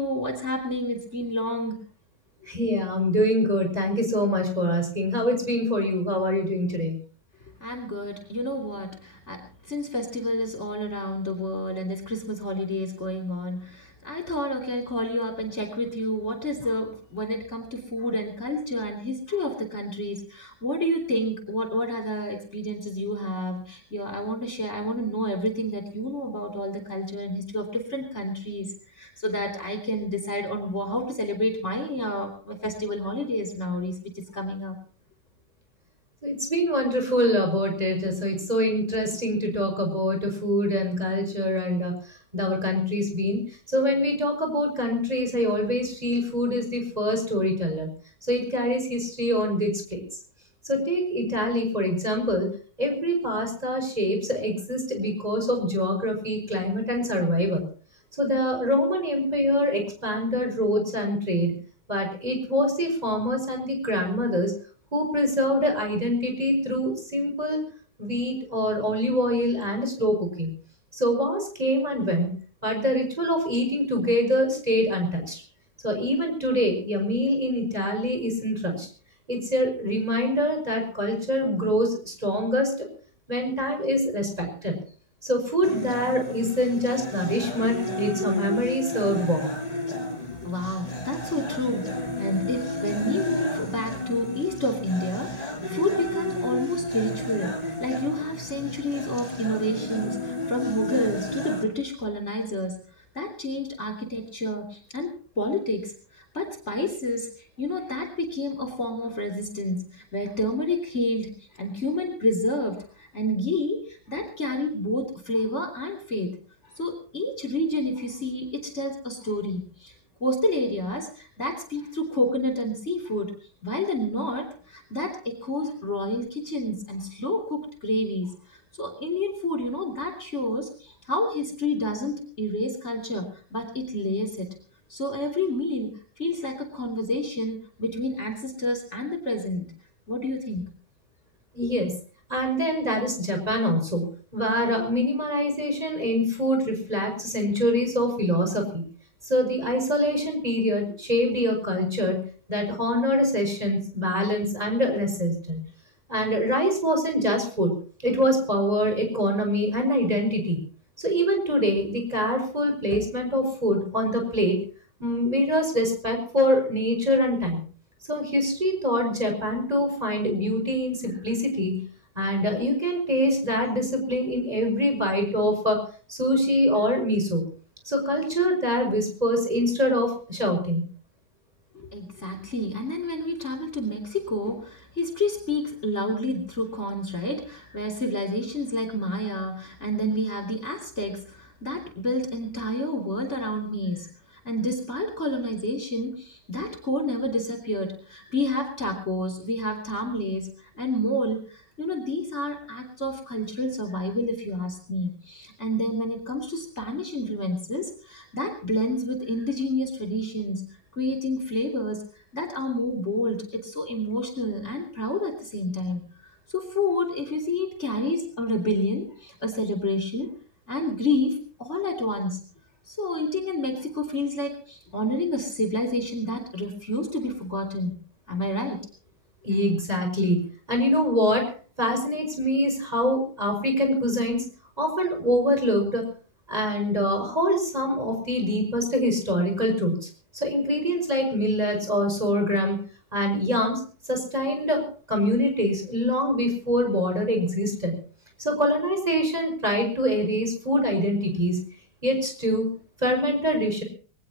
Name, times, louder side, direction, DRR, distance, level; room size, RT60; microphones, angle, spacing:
voice 1, 0.0-1.8 7.6-28.7 29.0-34.8 90.2-102.8 103.2-107.3 107.6-116.4 116.8-119.9 120.2-123.3 123.6-128.3 128.8-134.5 134.9-139.7 140.1-140.7 141.6-141.7 181.7-194.1 194.5-210.6 211.0-212.0 212.3-216.0 216.5-220.3 220.7-222.4 222.9-227.9 228.3-228.8, left 1 dB, 40° left, 3 dB, 3.6 m, -29 dB
voice 2, 2.5-7.0 36.2-42.0 42.3-47.9 48.2-50.0 50.7-52.5 52.8-57.6 58.2-61.5 61.9-64.5 64.9-67.6 68.0-70.5 70.9-72.4 72.6-75.4 75.8-78.9 79.3-82.9 83.3-84.8 85.2-89.5 141.5-141.9 142.3-148.8 149.3-155.6 156.1-157.8 158.0-160.6 161.0-164.6 165.0-167.6 168.1-171.8 172.1-175.8 176.1-177.4 177.9-180.8 229.4-230.4 230.7-231.5 231.8-234.4 234.8-236.1 236.5-240.1 240.3-242.8 243.1-243.8 244.1-244.8 245.1-248.0 248.4-251.6 252.0-252.7 253.0-253.8, equal, 20° right, 3 dB, 5.8 m, -25 dB
sound 1, 85.6-101.6, left 1 dB, 20° left, 3.0 m, -31 dB
23.0 x 19.0 x 2.9 m, 0.41 s
omnidirectional pair, 1.9 m